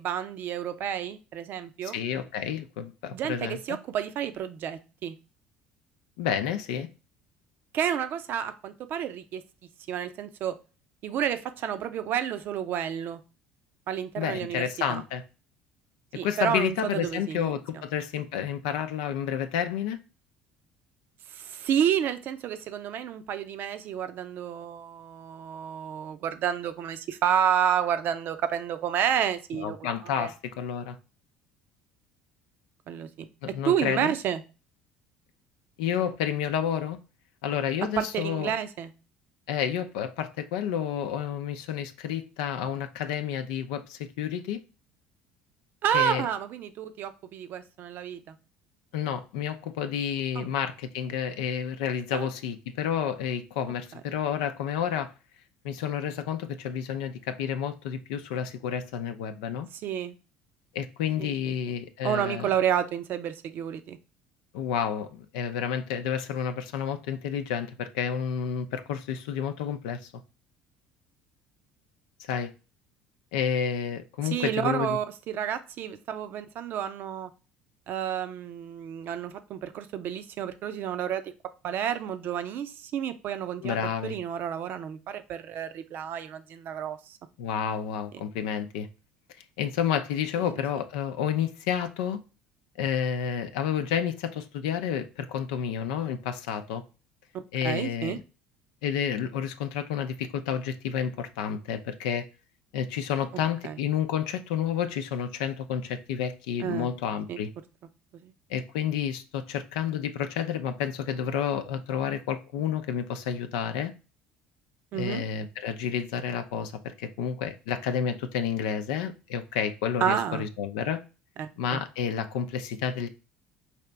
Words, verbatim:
bandi europei, per esempio? Sì, okay, p ho Gente che si presente. occupa di fare i progetti. Bene, sì. Che è una cosa a quanto pare richiestissima, nel senso, figure che facciano proprio quello, solo quello, all'interno Beh, delle università. interessante. E Sì, questa però non abilità so da per dove si esempio tu inizia. potresti imp impararla in breve termine? Sì, nel senso che secondo me in un paio di mesi guardando guardando come si fa, guardando capendo com'è, sì, lo No, puoi fare. fantastico allora. Quello sì. N E non tu credi? invece? Io per il mio lavoro? Allora io A parte adesso l'inglese? eh, io p a parte quello ho mi sono iscritta a un'accademia di web security Ah, che ma quindi tu ti occupi di questo nella vita? No, mi occupo di Ah. marketing e realizzavo Ah. siti, però e e-commerce, Okay. però ora come ora mi sono resa conto che c'è bisogno di capire molto di più sulla sicurezza nel web, no? Sì. E Sì, sì, sì. quindi, Ho un amico ehm laureato in cyber security. Wow, è veramente deve essere una persona molto intelligente perché è un percorso di studi molto complesso. Sai. Ehm, comunque Sì, ti volevo di loro 'sti ragazzi stavo pensando hanno ehm, hanno fatto un percorso bellissimo perché loro si sono laureati qua a Palermo, giovanissimi, e poi hanno continuato a Bravi. Torino, ora lavorano mi pare per Reply, un'azienda grossa. Wow, wow, Sì. complimenti. E insomma ti dicevo Sì, sì. però, uhm, ho iniziato ehm, avevo già iniziato a studiare per conto mio, no, in passato, Okay, ehm, sì. ed è l ho riscontrato una difficoltà oggettiva importante perché, ehm, ci sono tanti Okay. in un concetto nuovo ci sono cento concetti vecchi Eh, molto sì, ampli. purtroppo sì. E quindi sto cercando di procedere, ma penso che dovrò, uhm, trovare qualcuno che mi possa aiutare, Mh-mh. ehm, per agilizzare la cosa, perché comunque l'accademia è tutta in inglese e okay, quello riesco a Ah, risolvere, ecco. ma è la complessità del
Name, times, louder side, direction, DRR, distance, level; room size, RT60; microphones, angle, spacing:
voice 1, 0.0-2.0 3.1-5.2 7.7-9.4 9.9-10.6 11.0-13.2 13.9-15.0 16.2-17.5 21.3-30.3 32.9-33.3 33.6-34.4 38.0-38.9 45.8-48.4 50.3-50.5 52.1-52.3 59.7-60.1 61.2-61.5 62.0-64.0 74.2-77.3 77.9-81.3 81.6-87.2 97.3-98.2 103.6-103.8 106.6-106.9 107.3-107.4 108.1-108.3 114.9-115.2 120.0-120.5 121.4-121.8, right 9 dB, 55° right, 10 dB, 0.6 m, -30 dB
voice 2, 1.8-3.8 6.2-6.9 14.2-15.2 16.2-20.0 29.6-31.0 33.4-34.1 35.8-37.0 37.4-38.5 39.5-44.6 45.9-46.2 48.9-55.1 55.6-59.7 60.7-62.5 64.5-70.1 72.2-72.5 73.3-75.0 83.6-84.2 87.4-88.9 89.6-92.2 92.8-96.8 97.5-98.2 98.8-102.2 102.7-107.5 108.5-113.9 114.9-121.0 121.6-123.1, left 8 dB, 75° left, 8 dB, 0.5 m, -30 dB
5.0 x 2.8 x 3.3 m, 0.32 s
hypercardioid pair, 65°, 4 cm